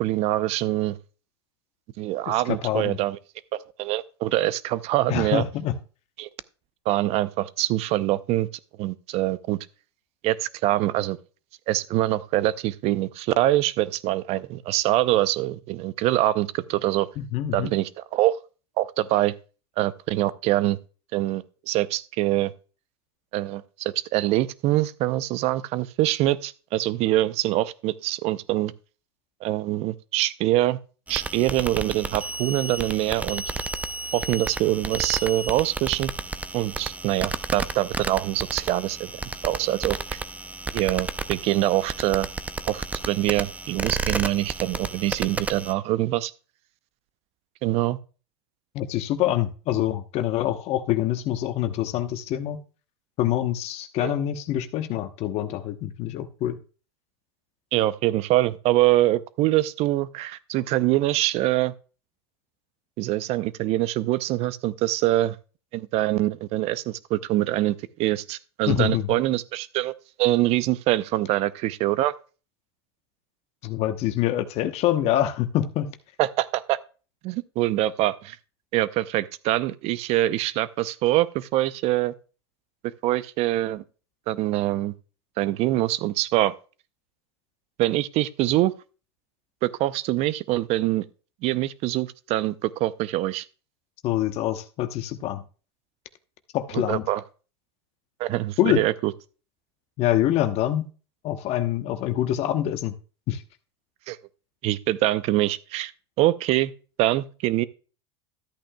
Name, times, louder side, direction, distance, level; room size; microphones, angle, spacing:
voice 1, 0.0-1.0 2.0-3.2 3.5-5.4 6.2-6.3 6.9-8.5 8.8-9.6 10.2-11.2 11.7-17.1 17.5-18.4 18.8-19.3 19.8-20.8 21.1-22.5 23.3-28.7 29.4-30.8 31.1-33.4 34.1-36.1 36.5-39.1 39.4-40.2 40.7-42.3 42.7-46.3 47.6-48.0 54.0-54.1 57.7-61.7 63.0-65.4 65.7-69.9 70.2-72.1 76.2-76.8 77.2-78.4 78.7-82.1 83.0-83.8 84.3-84.9 85.4-86.5 87.8-88.7 89.6-91.1 91.4-93.4 96.9-97.2 98.2-99.1 104.1-104.2 104.6-105.9 106.2-106.7 107.0-107.7, right 15 dB, 50° right, 0.7 m, -24 dB
voice 2, 2.3-3.0 5.1-5.8 17.2-17.7 48.7-52.6 53.2-56.6 68.7-69.1 73.6-75.9 94.0-95.4 96.5-97.0 98.6-98.8 100.0-100.9 101.2-102.9 103.3-103.4, left 12 dB, 50° left, 1.0 m, -25 dB
sound 1, 31.1-45.7, right 3 dB, 10° right, 0.6 m, -32 dB
13.5 x 8.7 x 2.3 m
hypercardioid pair, 95°, 14 cm